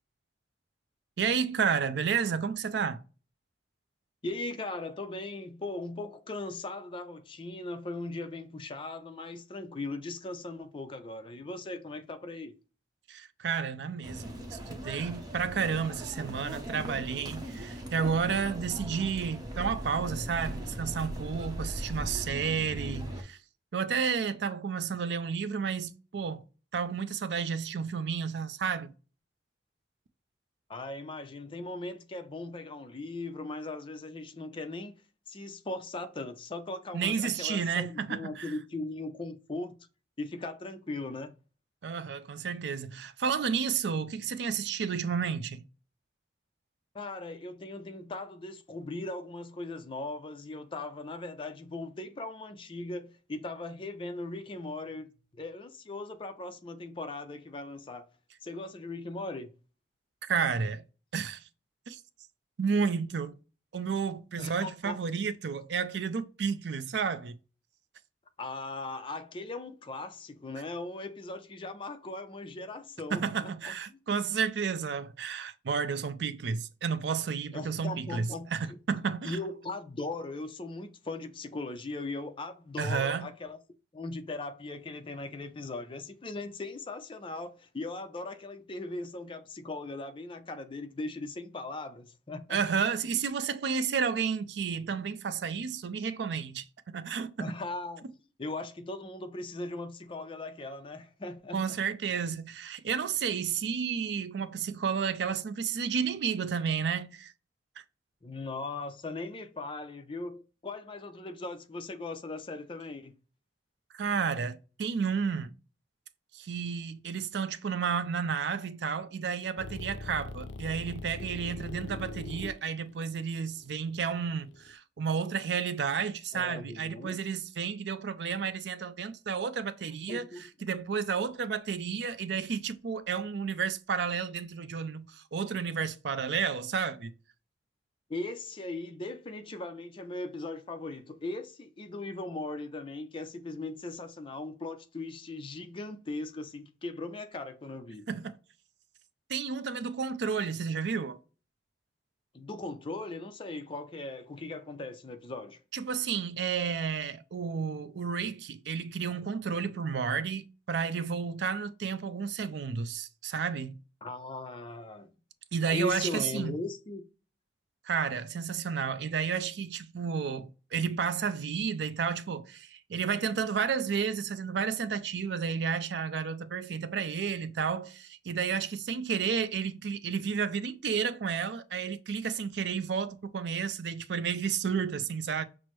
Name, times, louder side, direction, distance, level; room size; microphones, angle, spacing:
voice 1, 1.2-3.0 13.1-23.4 23.7-26.4 26.7-28.9 36.9-38.5 41.8-45.6 60.2-60.8 61.1-61.4 61.9-62.0 62.6-63.4 63.7-67.4 73.1-79.4 82.8-83.3 92.5-96.6 96.9-97.3 101.5-107.3 113.9-115.5 116.3-137.1 148.1-148.3 149.3-151.2 155.7-163.8 165.5-166.6 167.8-185.4, right 6 dB, 75° right, 0.4 m, -31 dB
voice 2, 4.2-12.6 30.7-35.0 35.3-39.8 40.2-41.3 46.9-55.1 55.3-58.1 58.4-59.5 64.4-65.0 68.4-74.0 77.5-78.5 79.2-83.6 83.9-92.6 97.4-98.1 98.4-101.8 108.2-113.1 126.3-127.2 130.1-130.5 138.1-148.0 152.3-155.6 164.0-165.1 165.7-167.1, left 2 dB, 30° left, 0.5 m, -39 dB
sound 1, 14.0-23.2, equal, 25° right, 0.8 m, -39 dB
sound 2, 119.6-124.7, left 3 dB, 85° left, 0.4 m, -42 dB
6.0 x 2.0 x 3.1 m
head